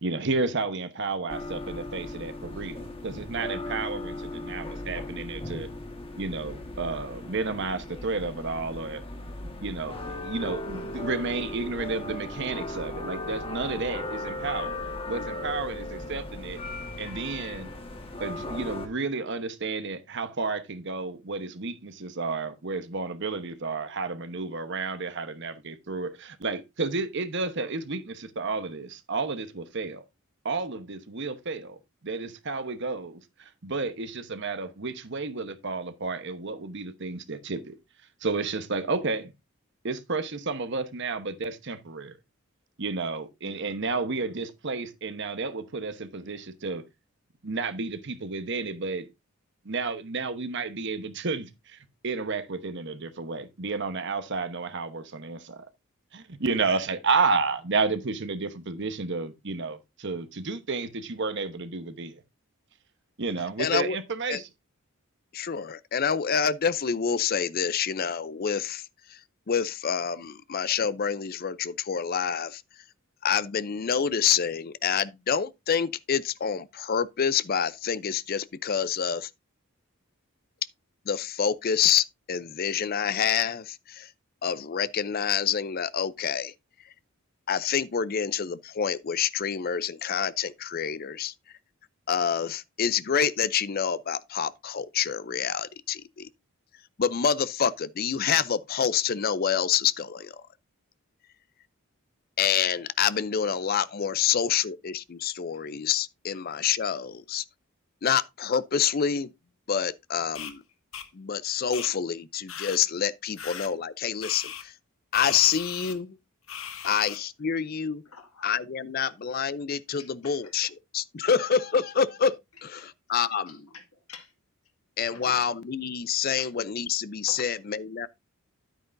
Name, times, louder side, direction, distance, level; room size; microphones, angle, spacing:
voice 1, 0.0-5.7 6.1-9.0 9.6-16.6 17.0-17.7 18.2-30.0 30.4-37.8 38.2-39.3 39.8-42.2 42.8-46.9 47.4-49.1 49.6-55.7 56.1-62.2 63.2-64.5, right 4 dB, 55° right, 1.0 m, -31 dB
sound 1, 1.3-18.9, left 1 dB, 25° left, 1.5 m, -37 dB
voice 2, 15.1-15.4 63.6-64.0 64.3-64.4 65.3-68.8 69.1-69.2 69.5-72.6 73.2-79.3 81.1-84.1 84.4-86.5 87.5-91.3 92.1-96.3 97.0-100.3 102.4-107.4 108.0-109.3 109.7-110.6 111.1-114.7 115.1-116.2 116.9-118.0 118.4-123.7 125.0-128.1, left 7 dB, 45° left, 0.5 m, -27 dB
voice 3, 43.4-43.7 104.5-104.6 116.8-117.0 118.1-118.5 120.0-120.5 122.8-122.9 123.2-124.3 125.1-125.4 126.4-126.5 127.3-127.5, left 5 dB, 85° left, 1.9 m, -48 dB
sound 2, 110.3-110.5 110.9-111.1 111.7-111.9 112.5-112.8 113.4-113.7 114.2-114.6 115.1-115.9 116.5-117.2, left 9 dB, 70° left, 1.3 m, -38 dB
10.0 x 9.0 x 2.6 m
head